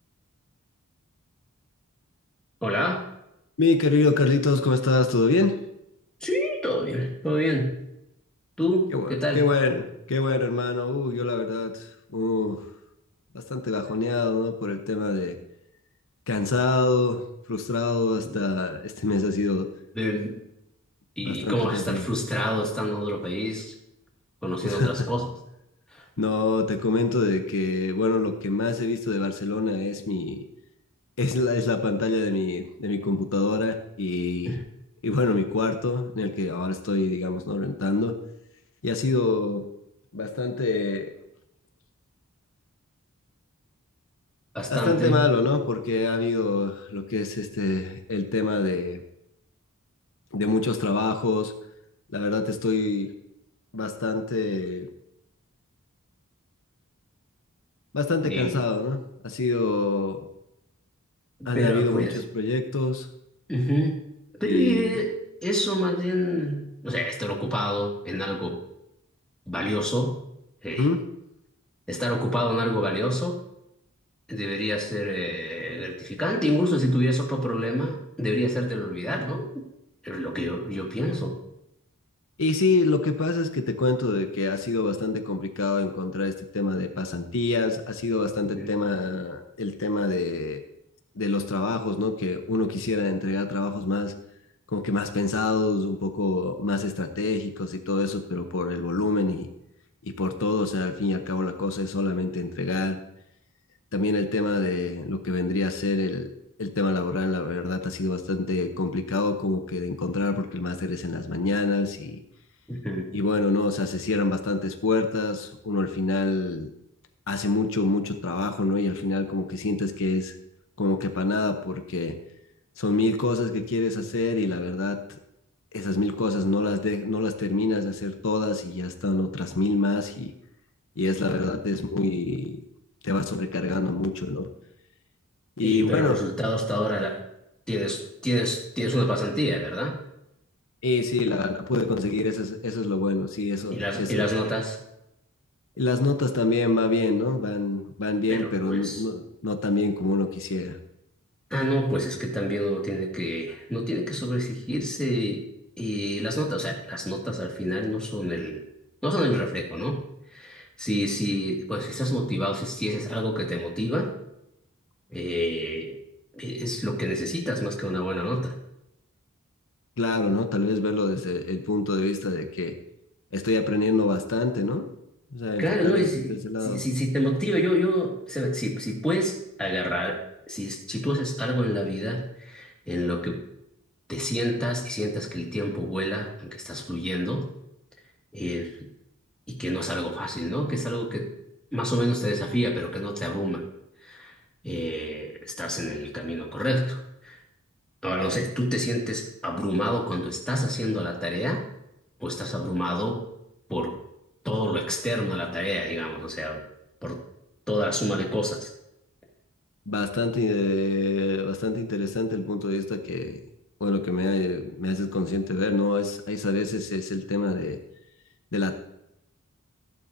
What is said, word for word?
Hola. Mi querido Carlitos, ¿cómo estás? ¿Todo bien? Sí, todo bien, todo bien. Qué ¿Tú qué bueno, qué tal? bueno, qué bueno, hermano. Uh, yo la verdad, uh, bastante bajoneado, ¿no? Por el tema de cansado, frustrado, hasta este mes ha sido De- ¿Y cómo bastante vas a estar pesado. frustrado estando en otro país, conociendo otras cosas? No, te comento de que, bueno, lo que más he visto de Barcelona es mi, es la, es la pantalla de mi, de mi computadora y, y, bueno, mi cuarto en el que ahora estoy, digamos, no rentando. Y ha sido bastante Bastante. Bastante malo, ¿no? Porque ha habido lo que es este, el tema de, de muchos trabajos. La verdad estoy bastante, bastante eh, cansado, ¿no? Ha sido, han pero habido muchos pues, proyectos ujú. Pero y eh, eso más bien, o sea, estar ocupado en algo valioso, eh, ¿mm? estar ocupado en algo valioso debería ser eh, gratificante, incluso si tuvieras otro problema, debería hacértelo olvidar, ¿no? Es lo que yo, yo pienso. Y sí, lo que pasa es que te cuento de que ha sido bastante complicado encontrar este tema de pasantías, ha sido bastante tema, el tema de, de los trabajos, ¿no? Que uno quisiera entregar trabajos más, como que más pensados, un poco más estratégicos y todo eso, pero por el volumen y, y por todo, o sea, al fin y al cabo la cosa es solamente entregar. También el tema de lo que vendría a ser el, el tema laboral, la verdad ha sido bastante complicado como que de encontrar porque el máster es en las mañanas y y Ujú. bueno, ¿no? O sea, se cierran bastantes puertas, uno al final hace mucho, mucho trabajo, ¿no? Y al final como que sientes que es como que para nada porque son mil cosas que quieres hacer y la verdad esas mil cosas no las, de, no las terminas de hacer todas y ya están otras mil más y, y es la verdad, Claro. es muy, te va sobrecargando mucho, ¿no? Y Y pero el bueno, resultado hasta ahora la- tienes, tienes, tienes una pasantía, ¿verdad? y sí, la, la pude conseguir, eso es, eso es lo bueno, sí, Y eso, las, y las ese, notas, las notas también va bien, ¿no? Van, van bien, pero pero pues, no, no tan bien como uno quisiera. ah, no, pues es que también uno tiene que, no tiene que sobreexigirse y las notas, o sea, las notas al final no son el, no son el reflejo, ¿no? Si, si, pues, si estás motivado, si, si es algo que te motiva, eh, es lo que necesitas más que una buena nota. Claro, ¿no? Tal vez verlo desde el punto de vista de que estoy aprendiendo bastante, ¿no? O sea, Claro, ¿no? Y enfocarlo desde ese si, si, si, lado. si te motiva, yo, yo, ¿sabes? Si, si puedes agarrar, si, si tú haces algo en la vida en lo que te sientas y sientas que el tiempo vuela, en que estás fluyendo, eh, y que no es algo fácil, ¿no? Que es algo que más o menos te desafía, pero que no te abruma, eh, estás en el camino correcto. Ahora, no sé, ¿tú te sientes abrumado cuando estás haciendo la tarea o estás abrumado por todo lo externo a la tarea, digamos, o sea, por toda la suma de cosas? Bastante, eh, bastante interesante el punto de vista que, bueno, que me, me haces consciente de ver, ¿no? Es, es a veces es el tema de, de la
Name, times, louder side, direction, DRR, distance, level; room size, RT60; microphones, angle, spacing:
voice 1, 2.6-3.0 6.2-7.8 8.6-9.5 18.2-18.4 20.0-20.4 21.2-23.7 24.4-25.3 25.9-26.0 34.4-34.6 44.5-45.2 58.2-58.5 61.4-62.2 63.5-64.0 64.3-65.1 65.4-68.6 69.5-70.2 70.6-70.9 71.9-73.4 74.3-79.6 80.0-81.4 88.5-88.7 112.7-113.1 135.6-137.2 137.7-140.0 143.7-144.8 148.3-149.0 151.5-155.4 155.8-158.6 159.0-160.0 160.3-164.1 165.1-166.0 166.3-168.5 175.6-176.4 176.6-180.2 180.5-183.4 184.1-187.5 188.3-188.9 189.5-191.3 191.7-193.6 194.0-194.3 194.6-197.4 198.0-201.6 202.2-203.2 203.7-203.9 204.4-206.6 207.0-207.2 207.7-208.7, equal, 5° left, -2 dB, 2.1 m, -27 dB
voice 2, 3.6-5.6 8.9-12.7 13.3-15.4 16.3-17.2 17.5-19.7 21.2-22.1 24.6-24.9 26.2-30.4 31.2-34.5 35.0-38.2 38.8-39.7 40.1-41.1 44.7-49.0 50.3-51.5 52.1-53.1 53.7-54.9 57.9-60.2 61.5-63.1 64.4-65.0 70.8-71.0 82.4-90.6 91.2-94.1 94.7-99.5 100.0-103.0 103.9-106.3 106.6-112.2 113.1-116.7 117.3-120.4 120.8-122.2 122.8-125.2 125.7-130.3 131.0-132.6 133.0-134.5 135.6-136.2 140.8-144.3 145.8-150.8 170.0-172.7 173.3-174.9 175.3-176.9 209.9-213.4 213.8-217.8 218.5-218.7, left 3 dB, 65° left, 6 dB, 0.9 m, -26 dB
14.0 x 11.5 x 2.7 m, 0.81 s
head